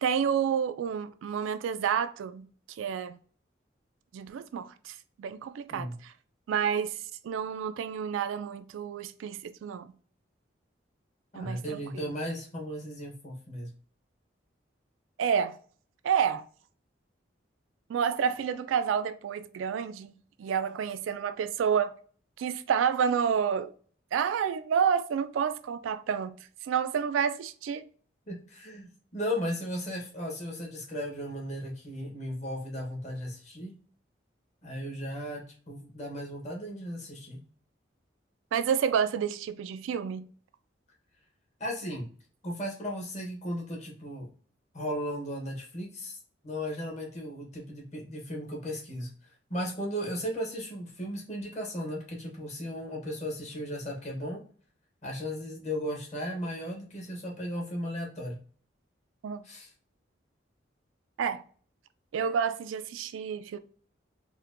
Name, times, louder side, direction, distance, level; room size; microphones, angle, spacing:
voice 1, 0.0-2.5 2.8-3.2 4.1-6.1 6.5-6.9 7.2-9.9 11.3-11.8 15.2-15.6 16.0-16.5 17.9-20.1 20.4-22.0 22.4-23.7 24.1-26.3 26.6-27.8 38.5-40.3 59.2-59.4 61.2-61.4 62.1-63.6, right 7 dB, 90° right, 0.3 m, -29 dB
voice 2, 11.3-13.7 28.3-33.7 34.6-37.4 41.6-42.0 42.4-44.3 44.7-54.4 55.0-58.4 59.4-59.7, equal, 35° left, 1.0 m, -36 dB
4.2 x 2.1 x 2.5 m
head